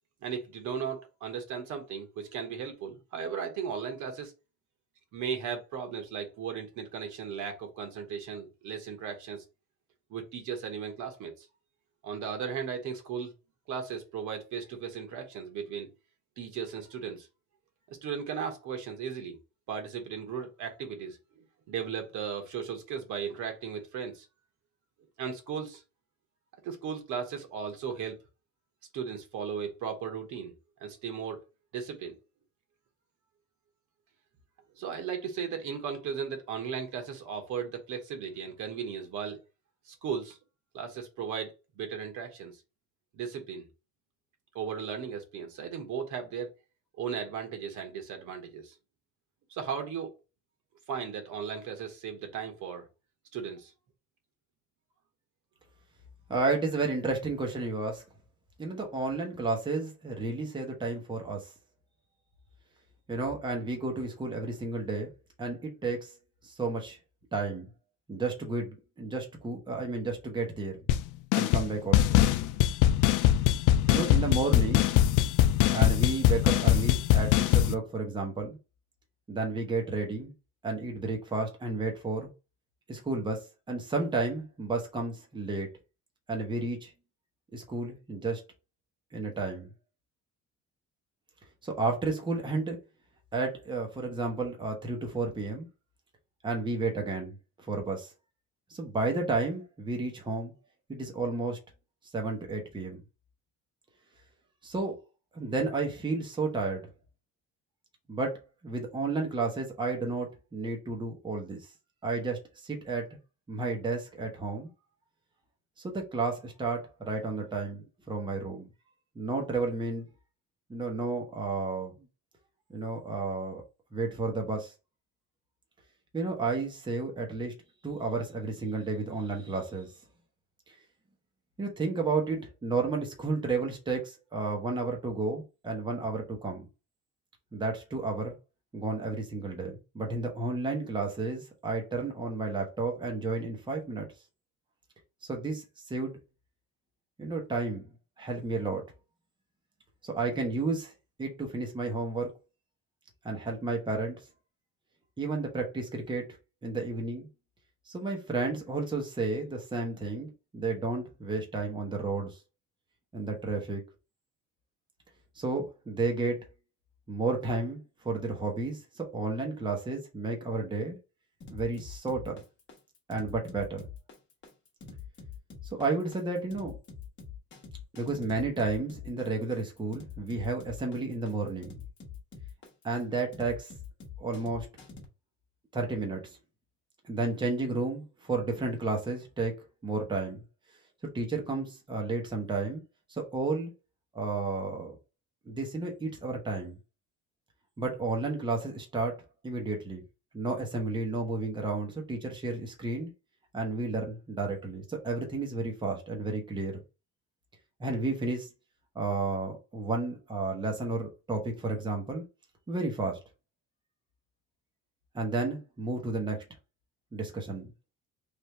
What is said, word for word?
And if you do not understand something which can be helpful, however, I think online classes may have problems like poor internet connection, lack of concentration, less interactions with teachers and even classmates. On the other hand, I think school classes provide face to face interactions between teachers and students. A student can ask questions easily, participate in group activities, develop the social skills by interacting with friends. And schools, I think schools classes also help students follow a proper routine and stay more disciplined. So I like to say that in conclusion that online classes offer the flexibility and convenience while schools classes provide better interactions, discipline, overall learning experience. So I think both have their own advantages and disadvantages. So how do you find that online classes save the time for students? Uh, it is a very interesting question you ask. You know, the online classes really save the time for us. You know, and we go to school every single day, and it takes so much time just to go, just to go, I mean, just to get there and come back also. You know, in the morning, and we wake up early at six o'clock, for example. Then we get ready and eat breakfast and wait for school bus. And sometime bus comes late, and we reach school just in a time. So after school and at uh, for example uh, three to four p m, and we wait again for bus. So by the time we reach home, it is almost seven to eight p m. So then I feel so tired. But with online classes, I do not need to do all this. I just sit at my desk at home. So the class start right on the time from my room. No travel mean, you know, no, uh, you know, uh, wait for the bus. You know, I save at least two hours every single day with online classes. You know, think about it. Normal school travels takes uh, one hour to go and one hour to come. That's two hour gone every single day. But in the online classes, I turn on my laptop and join in five minutes. So this saved, you know, time helped me a lot. So I can use it to finish my homework and help my parents, even the practice cricket in the evening. So my friends also say the same thing. They don't waste time on the roads and the traffic. So they get more time for their hobbies. So online classes make our day very shorter and but better. So I would say that, you know, because many times in the regular school we have assembly in the morning, and that takes almost thirty minutes. Then changing room for different classes take more time. So teacher comes uh, late sometime. So all uh, this, you know, eats our time. But online classes start immediately. No assembly, no moving around. So teacher shares screen and we learn directly. So everything is very fast and very clear. And we finish uh, one uh, lesson or topic, for example, very fast, and then move to the next discussion.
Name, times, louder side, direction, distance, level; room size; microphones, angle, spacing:
voice 1, 0.2-4.3 5.1-9.4 10.1-11.4 12.0-13.3 13.7-15.9 16.4-17.3 17.9-19.4 19.7-21.2 21.7-24.3 25.2-25.8 26.6-28.2 28.9-30.5 30.8-31.4 31.7-32.1 34.8-39.4 39.9-40.4 40.7-42.5 43.1-43.7 44.5-46.5 47.0-48.7 49.5-50.1 50.9-52.8 53.3-53.7, right 7 dB, 75° right, 1.3 m, -36 dB
voice 2, 56.3-58.0 58.6-61.5 63.1-65.1 65.4-66.1 66.4-67.0 67.3-67.6 68.1-70.8 71.3-72.2 73.9-75.0 75.7-78.6 79.3-80.3 80.6-82.3 82.9-85.7 86.3-86.9 87.5-88.4 89.1-89.7 91.6-92.8 93.3-95.7 96.4-97.4 97.7-98.1 98.7-100.5 100.9-101.6 102.1-103.0 104.6-104.9 105.3-106.9 108.1-111.7 112.0-113.1 113.5-114.7 115.8-118.7 119.1-120.1 120.7-121.9 122.7-123.6 123.9-124.7 126.1-127.5 127.8-129.9 130.7-130.8 131.6-136.7 137.5-138.3 138.7-144.1 145.3-146.2 147.2-147.8 148.2-148.8 150.0-150.9 151.2-152.3 153.2-154.2 155.2-156.3 156.6-157.3 157.9-162.4 163.1-163.8 165.4-166.4 167.1-167.8 168.0-171.0 171.5-172.4 173.1-173.9 175.8-176.7 177.9-181.8 182.8-183.7 184.2-184.7 185.7-186.2 187.0-189.5 189.8-190.4 191.0-192.8 193.1-193.7 194.1-195.0 195.5-196.8 197.8-199.2 199.4-200.0 200.3-203.1 203.5-206.8 207.8-208.5 208.9-212.2 212.7-213.2 215.1-216.4 217.1-217.7, right 3 dB, 15° right, 0.8 m, -32 dB
sound 1, 70.9-71.0 71.3-71.7 71.9-77.7, left 12 dB, 80° left, 0.5 m, -22 dB
sound 2, 171.4-185.1, left 6 dB, 40° left, 1.1 m, -45 dB
3.3 x 2.6 x 4.3 m
cardioid pair, 165°, 31 cm